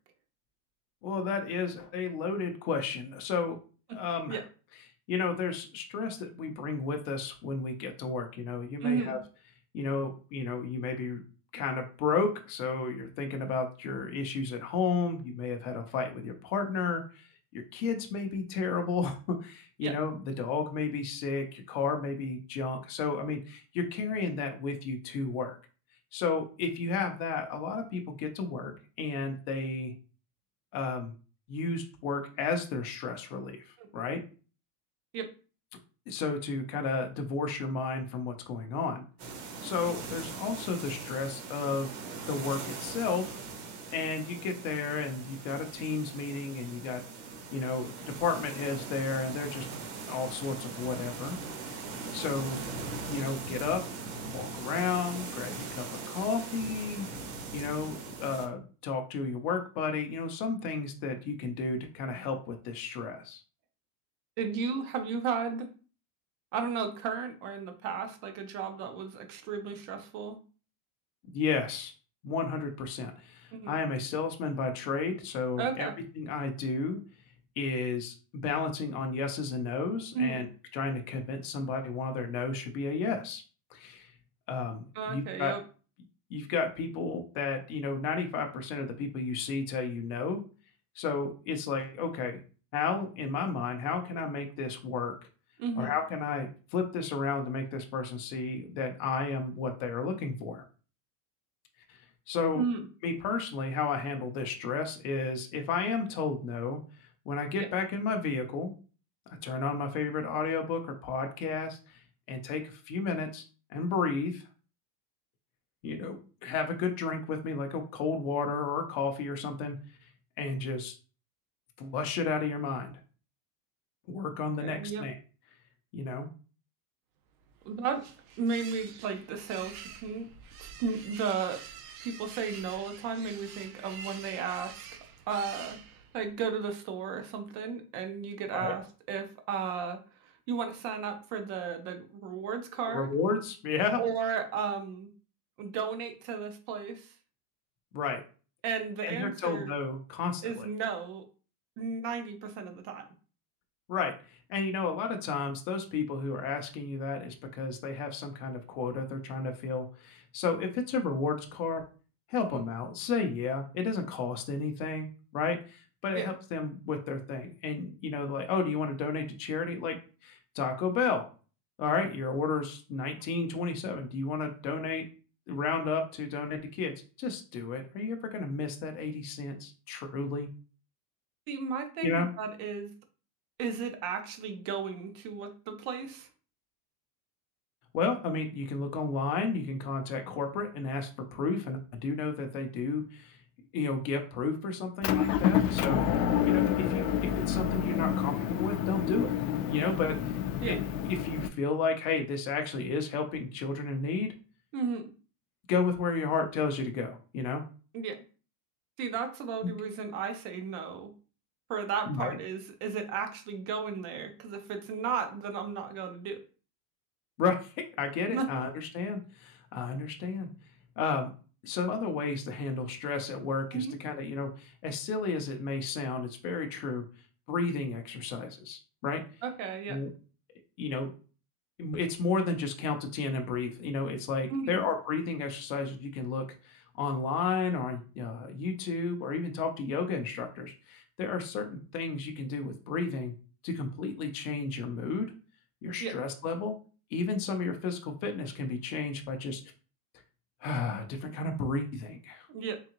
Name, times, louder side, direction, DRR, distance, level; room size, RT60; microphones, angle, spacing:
voice 1, 1.0-3.6 3.9-4.4 5.1-9.2 9.7-11.2 11.5-17.3 17.5-25.6 26.1-29.9 30.7-31.1 31.5-33.6 33.9-34.2 36.1-39.0 39.6-41.9 42.3-43.4 43.9-47.0 47.5-49.7 50.1-51.4 51.7-51.8 52.1-52.6 53.1-53.8 54.3-57.1 57.5-63.4 71.3-71.9 72.2-75.9 76.2-77.0 77.6-83.4 83.7-84.1 84.5-85.5 86.3-90.4 91.0-92.4 92.7-95.1 95.8-100.6 102.3-102.6 103.0-106.8 107.3-108.7 109.3-112.0 112.3-114.4 115.8-119.8 120.4-121.0 121.8-123.0 124.1-125.2 125.9-126.3 138.5-138.7 142.9-144.0 147.9-148.2 149.0-150.7 153.9-154.1 154.5-161.8 162.3-170.0 170.2-171.3 171.8-175.0 175.5-180.5 182.0-182.3 187.9-193.4 193.7-196.0 196.5-199.4 199.7-200.4 200.6-204.3 205.7-207.6 212.1-212.4 217.4-217.7 218.0-220.5 221.0-221.3 221.6-227.0 227.5-229.2 229.9-230.1 230.8-231.1 231.8-243.3 243.6-245.3 245.8-246.8 247.1-249.6 250.6-252.5, left 4 dB, 35° left, 4 dB, 0.5 m, -32 dB
voice 2, 8.8-9.2 19.8-20.0 33.8-33.9 35.1-35.3 64.4-65.7 66.5-70.4 73.5-73.7 75.6-75.9 80.1-80.5 85.0-85.6 95.6-95.9 102.5-102.8 107.6-107.7 124.6-125.0 127.7-128.1 128.4-130.3 130.6-131.6 132.0-134.9 135.3-135.8 136.1-138.8 139.1-143.1 144.0-145.1 145.6-147.1 148.6-149.8 150.4-151.2 151.8-153.0 162.5-162.6 166.1-166.2 181.5-182.9 183.6-186.3 200.6-200.8 204.7-205.1 207.9-208.2 209.0-211.1 211.7-216.4 218.3-218.6 223.7-223.9 229.4-230.0 234.5-234.8 246.0-246.1 252.5-252.8, right 6 dB, 30° right, 7 dB, 0.4 m, -34 dB
sound 1, 39.2-58.5, right 4 dB, 45° right, 1.0 m, -41 dB
sound 2, 127.4-136.3, right 8 dB, 60° right, 0.7 m, -47 dB
Motor vehicle (road) / Engine, 195.0-201.5, left 10 dB, 80° left, 0.6 m, -28 dB
3.8 x 3.4 x 2.9 m, 0.36 s
supercardioid pair, 170°, 48 cm